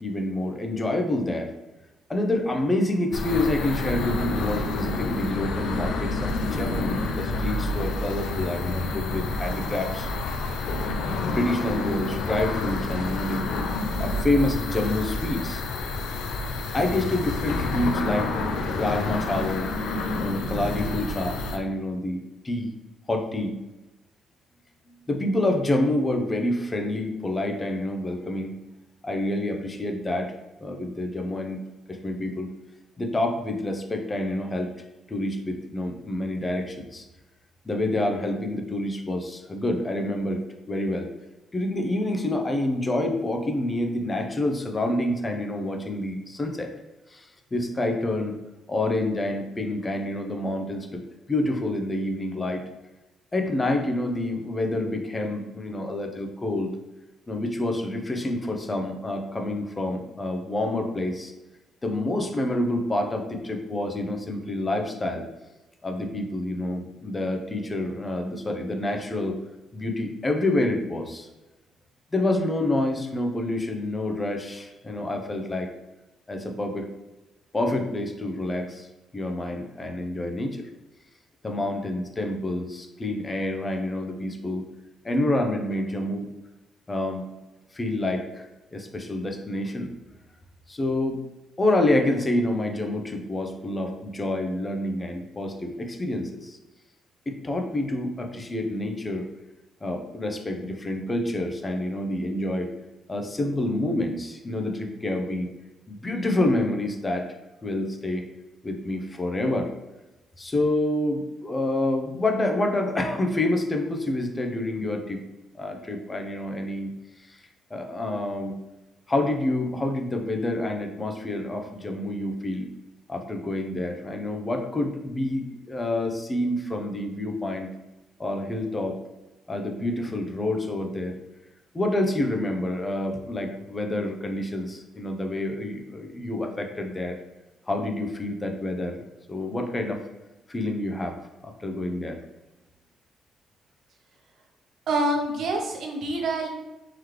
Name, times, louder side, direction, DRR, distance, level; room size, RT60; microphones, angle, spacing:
voice 1, 0.0-1.5 2.1-10.1 11.3-13.4 14.0-15.6 16.7-18.4 18.8-19.7 20.2-22.7 23.1-23.5 25.1-28.5 29.0-30.3 30.6-31.6 31.9-32.5 33.0-34.7 35.1-37.0 37.6-40.4 40.7-41.1 41.5-46.7 47.1-48.3 48.7-51.0 51.3-52.6 53.3-56.7 57.3-61.3 61.8-65.2 65.8-69.4 69.7-71.3 72.1-75.7 76.3-76.9 77.5-78.9 79.1-80.7 81.4-84.7 85.0-86.3 86.9-87.3 87.7-88.5 88.7-89.9 90.7-91.2 91.6-96.6 97.3-99.3 99.8-102.7 103.1-105.5 105.9-107.3 107.6-108.3 108.6-109.7 110.4-115.2 115.5-116.9 117.2-117.4 117.7-118.6 119.1-122.7 123.1-127.7 128.2-129.0 129.5-131.1 131.7-137.1 137.7-139.0 139.3-140.0 140.5-141.2 141.4-142.2, left 1 dB, 25° left, 3 dB, 0.6 m, -27 dB
sound 1, 3.1-21.6, left 2 dB, 85° left, 0.4 m, -28 dB
voice 2, 144.9-146.5, right 2 dB, 65° right, 1 dB, 0.8 m, -26 dB
3.8 x 3.1 x 3.1 m, 1.0 s
cardioid pair, 90°, 0 cm